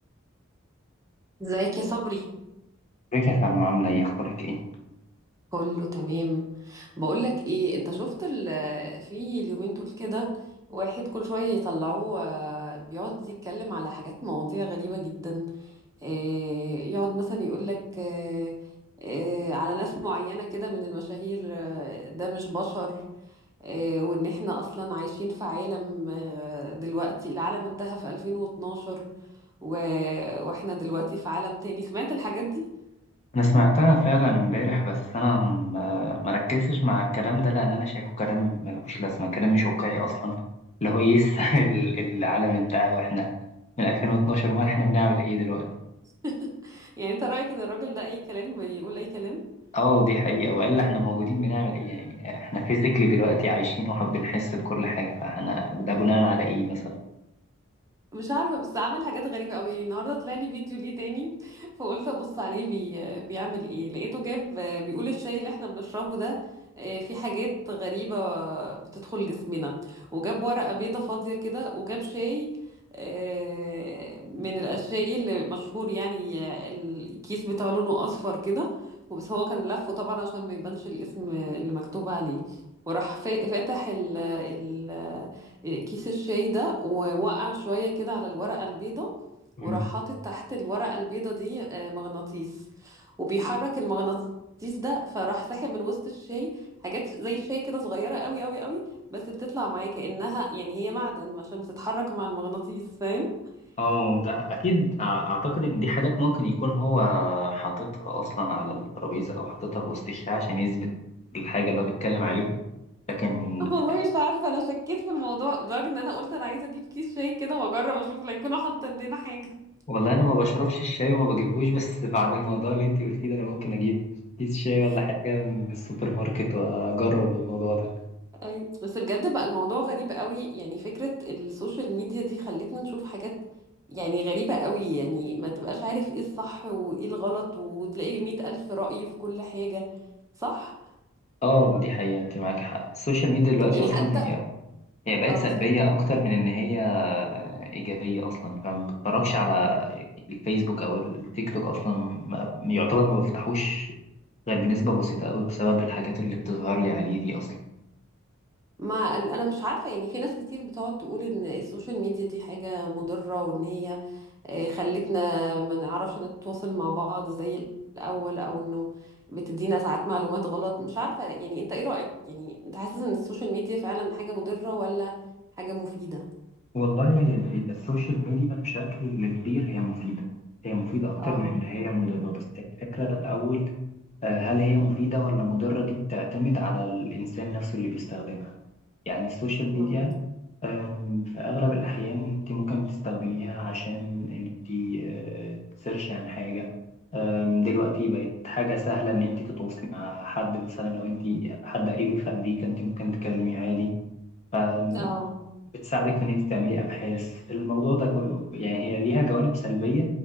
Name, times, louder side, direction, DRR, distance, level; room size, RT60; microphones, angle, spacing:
voice 1, 1.4-2.2 5.5-10.3 10.7-15.5 16.0-18.5 19.0-23.0 23.6-29.1 29.6-32.7 46.2-49.4 58.1-66.4 66.8-72.5 72.9-78.7 79.1-82.6 82.9-89.1 89.6-92.5 92.8-94.2 94.6-96.5 96.8-98.8 99.1-103.3 113.6-119.5 128.4-133.3 133.9-139.9 140.4-140.7 143.7-144.2 145.2-145.7 158.8-167.7 167.9-168.9 169.3-175.1 175.6-176.2 181.2-181.6 189.7-190.0 204.9-205.3, right 1 dB, 15° right, -1 dB, 0.6 m, -31 dB
voice 2, 3.1-4.6 33.3-40.3 40.8-43.3 43.8-45.6 49.7-57.0 89.6-89.8 103.8-110.9 111.3-112.5 113.2-113.7 119.9-124.0 124.4-127.9 141.4-144.4 145.1-150.0 150.3-153.9 154.5-157.5 176.7-180.2 180.6-182.4 182.9-183.7 184.2-188.5 189.1-190.1 190.6-196.7 197.1-203.9 204.5-205.1 205.7-210.1, left 1 dB, 35° left, 1 dB, 0.7 m, -26 dB
4.8 x 2.3 x 3.8 m, 0.88 s
head